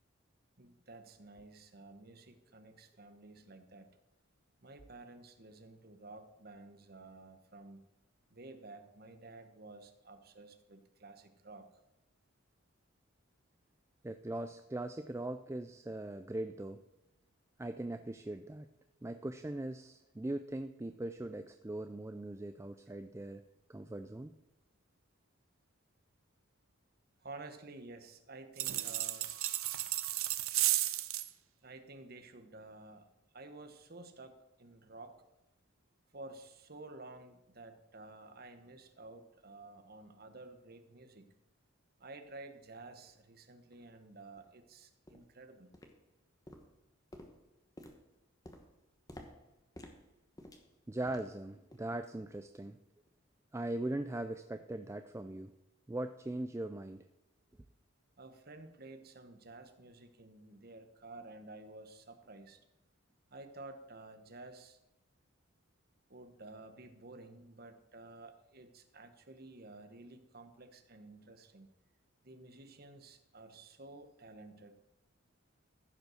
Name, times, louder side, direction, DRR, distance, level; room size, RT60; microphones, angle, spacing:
voice 1, 0.6-3.9 4.6-7.8 8.3-11.7 27.2-29.3 31.6-33.0 33.3-35.2 36.1-41.3 42.0-45.7 58.2-62.6 63.3-64.8 66.1-71.7 72.2-74.8, right 2 dB, 45° right, 8 dB, 1.1 m, -52 dB
voice 2, 14.0-16.8 17.6-18.7 19.0-23.4 23.7-24.3 50.9-52.8 53.5-55.6 55.9-57.1, right 1 dB, 15° right, 9 dB, 0.3 m, -40 dB
sound 1, 28.6-31.3, right 15 dB, 75° right, 0.6 m, -33 dB
sound 2, 43.1-43.2 43.7-43.8 44.4-44.5 45.1-45.4 45.7-46.2 46.5-51.4 51.7-52.0 52.3-52.5 53.1-53.2, left 1 dB, 15° left, 1.2 m, -54 dB
15.0 x 5.4 x 6.3 m, 0.91 s
head